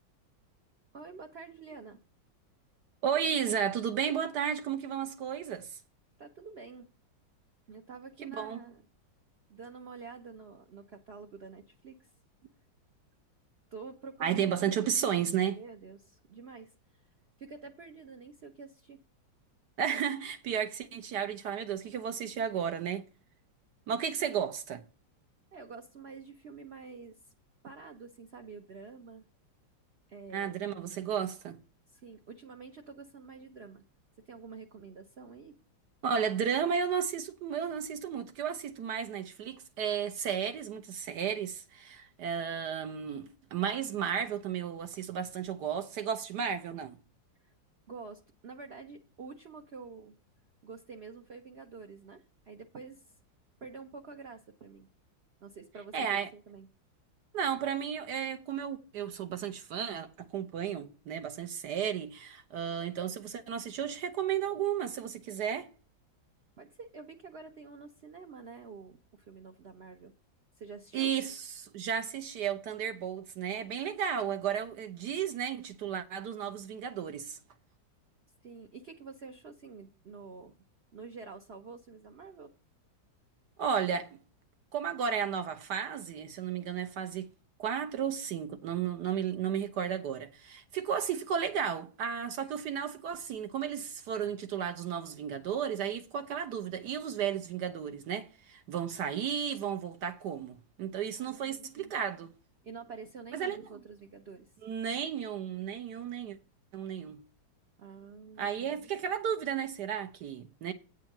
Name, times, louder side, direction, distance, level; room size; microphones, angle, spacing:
voice 1, 0.9-2.0 6.2-6.9 7.7-8.8 9.5-12.1 13.7-14.5 15.5-17.0 17.4-19.0 25.5-27.2 27.6-29.2 30.1-30.7 31.9-33.8 34.2-35.6 47.4-47.5 47.9-50.2 50.6-53.1 53.6-54.9 55.4-56.7 66.6-70.1 70.6-71.1 78.4-80.5 80.9-82.5 101.2-101.9 102.6-104.5 107.8-108.5 108.8-108.9, right 5 dB, 45° right, 0.9 m, -48 dB
voice 2, 3.0-5.8 8.2-8.6 14.2-15.6 19.8-23.1 23.9-24.8 30.3-31.6 36.0-47.0 55.9-56.3 57.3-65.7 70.9-77.4 83.6-84.2 84.7-87.3 87.6-102.3 103.3-103.8 104.6-106.4 106.7-107.2 108.4-110.7, right 8 dB, 65° right, 1.5 m, -33 dB
8.9 x 4.6 x 7.3 m
omnidirectional pair, 2.0 m